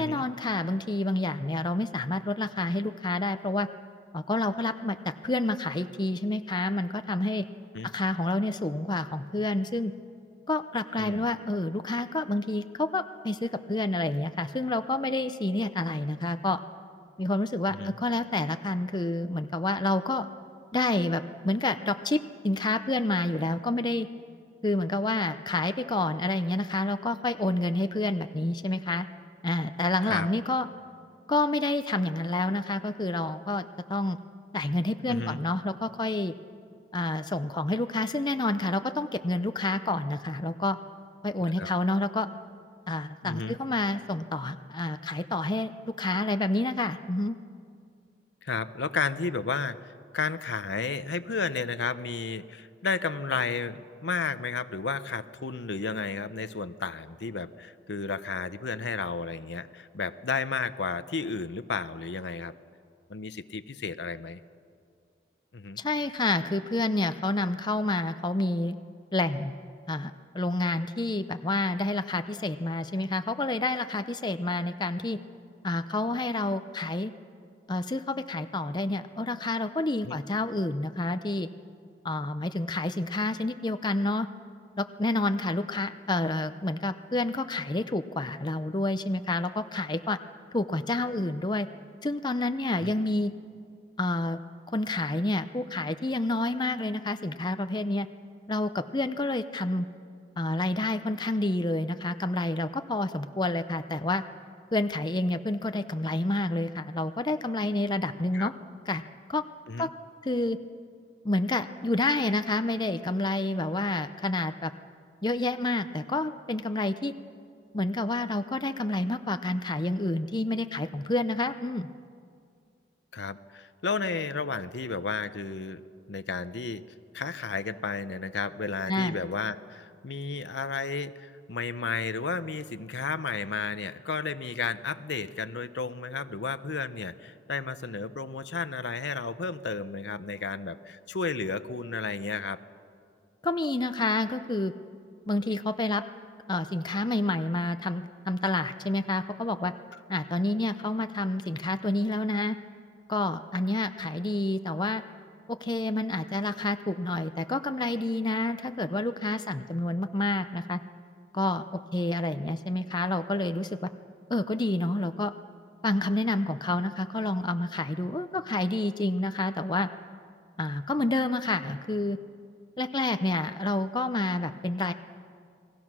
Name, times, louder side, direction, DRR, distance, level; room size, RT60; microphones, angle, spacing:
voice 1, 0.0-3.7 4.1-7.4 7.9-9.9 10.5-16.6 17.2-20.3 20.7-24.1 24.6-29.1 29.4-30.7 31.3-34.2 34.5-36.3 36.9-40.8 41.2-42.3 42.9-45.7 46.0-47.4 65.8-68.7 69.1-69.6 69.9-75.2 75.6-77.1 77.7-81.5 82.0-84.3 84.8-90.2 90.5-91.7 92.0-93.3 94.0-94.4 94.7-98.1 98.5-99.9 100.4-104.2 104.7-108.5 108.9-109.0 109.3-109.4 109.8-109.9 110.2-110.6 111.2-114.7 115.2-117.1 117.7-121.9 128.9-129.2 143.4-144.7 145.3-146.0 146.5-149.7 150.1-152.6 153.1-155.0 155.5-160.8 161.3-161.6 161.9-163.7 164.3-165.3 165.8-169.9 170.6-172.2 172.8-174.9, left 2 dB, 25° left, 10 dB, 0.6 m, -28 dB
voice 2, 11.0-11.3 17.7-18.0 30.0-30.3 35.1-35.4 41.6-41.7 43.2-43.6 48.4-62.5 63.1-64.4 65.5-65.8 80.0-80.2 92.8-93.0 108.3-108.5 109.7-109.9 123.1-125.8 126.1-126.8 127.1-142.6 149.9-150.0, left 4 dB, 80° left, 13 dB, 0.7 m, -32 dB
30.0 x 20.5 x 6.2 m, 2.2 s
head